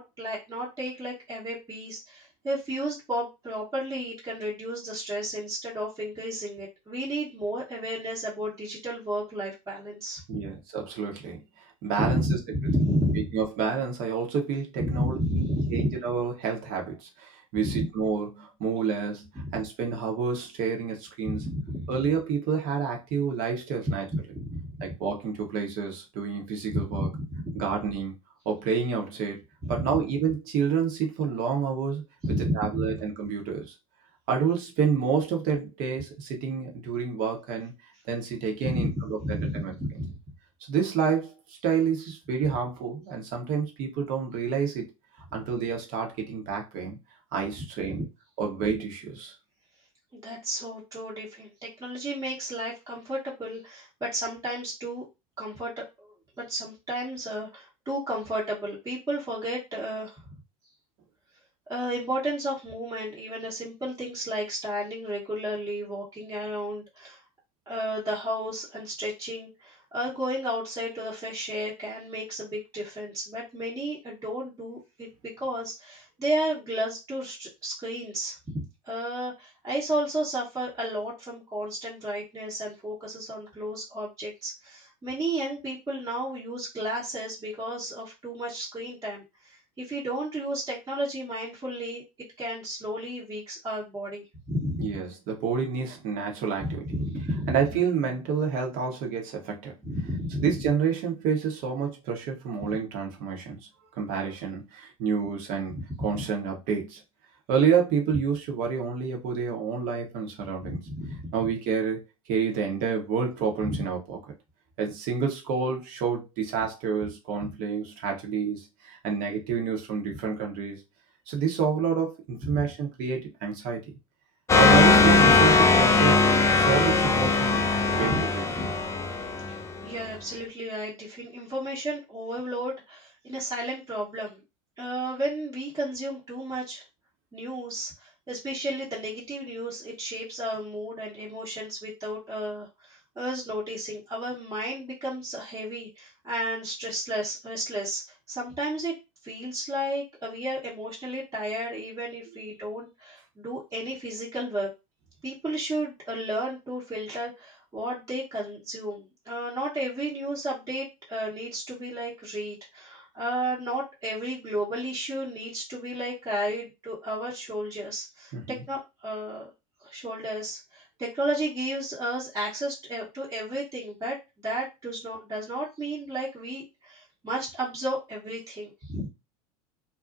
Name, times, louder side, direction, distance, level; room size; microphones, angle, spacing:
voice 1, 0.0-10.4 12.0-13.3 14.8-15.9 17.6-17.9 19.3-19.5 21.3-21.9 23.9-24.8 26.7-27.6 29.6-30.0 32.2-33.0 38.6-38.9 39.2-40.2 47.6-48.0 50.1-51.5 51.8-55.1 55.4-60.2 61.7-67.2 67.7-75.1 75.4-92.0 92.4-94.9 96.6-97.5 99.8-100.5 102.6-102.8 105.7-105.8 110.6-111.2 113.6-113.8 117.4-117.5 122.5-122.7 128.0-128.2 128.6-128.7 129.5-134.4 134.8-136.8 137.3-148.0 148.3-148.9 149.2-154.7 155.2-169.5 169.8-174.2 174.4-179.1, equal, 15° right, 1.1 m, -32 dB
voice 2, 10.3-11.4 11.8-12.2 13.3-21.5 21.9-24.0 24.8-27.1 27.5-28.1 28.4-29.4 29.7-32.0 32.5-33.7 34.3-37.7 38.1-39.7 40.6-44.8 45.3-47.0 47.3-48.0 48.4-49.3 94.8-96.8 97.5-99.7 100.4-103.6 104.0-105.8 106.0-107.0 107.5-110.8 111.3-112.0 112.3-114.2 114.8-120.8 121.3-123.8 124.6-126.2 126.5-127.6 127.9-128.4 168.3-168.6, right 6 dB, 50° right, 1.0 m, -28 dB
sound 1, 124.5-129.9, left 4 dB, 15° left, 0.4 m, -20 dB
2.6 x 2.3 x 2.5 m
hypercardioid pair, 85°, 19 cm